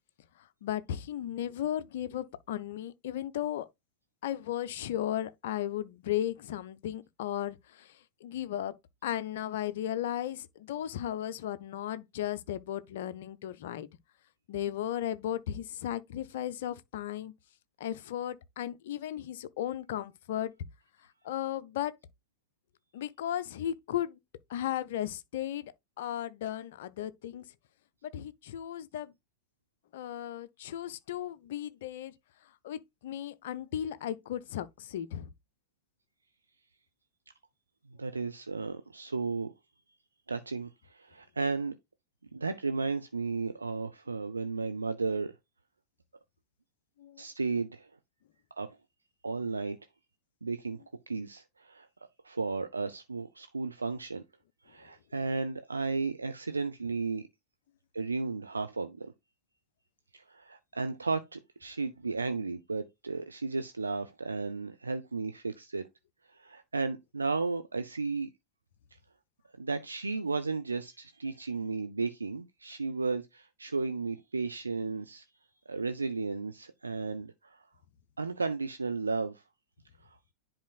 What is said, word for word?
But he never gave up on me, even though I was sure I would break something or give up. And now I realize those hours were not just about learning to ride, they were about his sacrifice of time, effort, and even his own comfort. Uh, but because he could have rested or done other things, but he chose the uh, chose to be there with me until I could succeed. That is uh, so touching. And that reminds me of uh, when my mother stayed up all night baking cookies uh, for a smo- school function, and I accidentally ruined half of them and thought she'd be angry, but uh, she just laughed and helped me fix it. And now I see that she wasn't just teaching me baking, she was showing me patience, uh, resilience, and unconditional love,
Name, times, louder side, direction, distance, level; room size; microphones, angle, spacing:
voice 1, 0.6-3.7 4.2-13.9 14.5-17.3 17.8-20.5 21.2-21.9 22.9-24.2 24.5-27.4 28.0-29.1 29.9-32.1 32.6-35.3 47.0-47.2, left 11 dB, 55° left, 0.5 m, -35 dB
voice 2, 38.0-39.5 40.3-41.7 42.3-45.3 47.2-47.9 48.6-48.8 49.2-49.8 50.4-50.8 51.1-51.9 52.2-54.2 54.7-57.2 57.9-59.1 60.1-65.8 66.3-68.3 69.6-75.2 75.7-77.7 78.2-79.4 80.0-80.2, right 4 dB, 80° right, 0.5 m, -34 dB
10.5 x 4.3 x 2.3 m
figure-of-eight pair, 90°, 0 cm